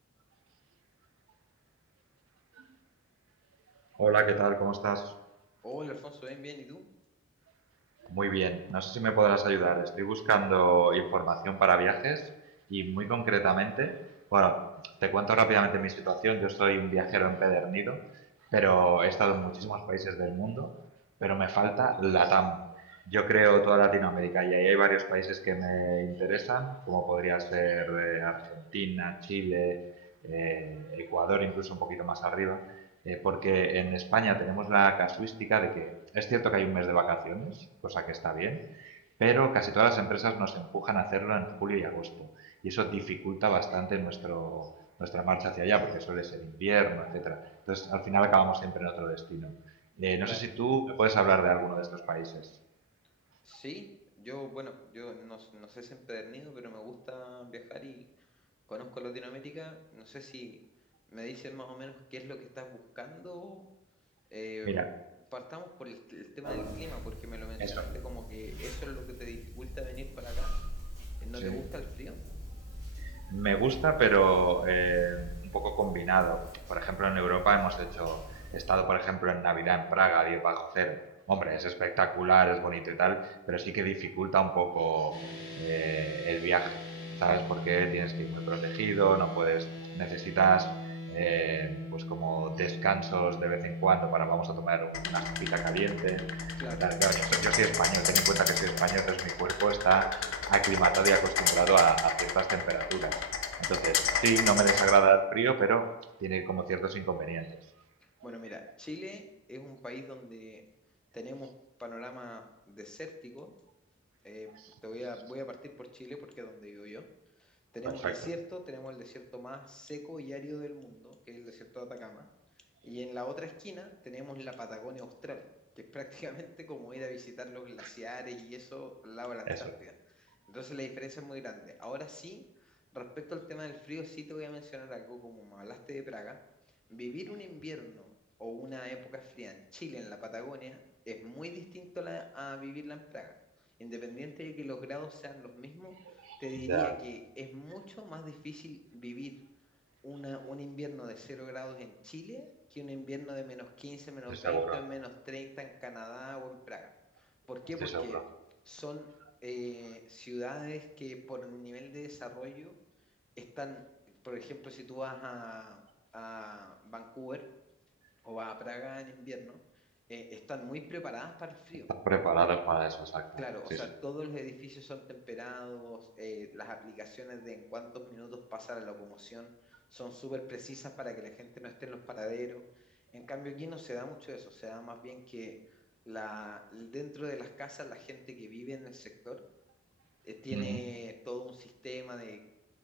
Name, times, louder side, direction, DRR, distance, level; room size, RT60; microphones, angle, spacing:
voice 1, 4.0-5.0 8.1-12.2 12.7-13.9 14.3-14.6 15.0-18.0 18.5-20.7 21.2-22.6 23.1-29.8 30.2-32.6 33.1-37.5 37.8-42.3 42.6-44.7 45.0-47.4 47.7-49.5 50.0-52.5 64.7-64.9 67.6-67.7 71.4-71.6 73.3-76.4 76.7-78.2 78.5-81.0 81.3-83.2 83.5-85.1 85.6-86.8 87.2-89.6 89.9-90.7 91.1-96.5 96.8-103.1 103.6-105.9 106.2-107.5 118.0-118.1 129.5-129.6 146.7-146.9 154.3-154.8 157.8-158.0 172.1-173.2 173.7-173.8 190.5-190.8, right 6 dB, 85° right, 10 dB, 0.4 m, -28 dB
voice 2, 5.6-6.9 19.1-19.6 50.2-50.5 53.4-53.9 54.2-58.1 58.7-60.6 61.1-63.7 64.3-64.7 65.3-70.5 71.2-72.2 96.6-96.8 103.5-103.7 104.3-104.7 108.2-110.6 111.1-111.5 111.8-113.5 114.2-114.5 114.8-117.1 117.4-122.3 122.8-125.4 125.9-136.4 136.9-138.1 138.4-140.8 141.1-143.3 143.8-149.3 150.0-156.9 157.2-158.2 158.7-159.1 159.4-162.8 163.4-163.8 164.2-165.8 166.1-167.4 168.2-169.6 170.1-171.9 173.4-185.5 186.1-189.4 190.2-192.4, left 1 dB, 5° left, 4 dB, 0.4 m, -44 dB
Conversation, 66.4-78.8, equal, 40° right, 1.4 m, -41 dB
sound 1, 85.1-98.9, left 2 dB, 20° left, 0.8 m, -40 dB
sound 2, 94.9-104.9, left 8 dB, 80° left, 0.4 m, -31 dB
4.8 x 3.0 x 3.6 m, 0.94 s
head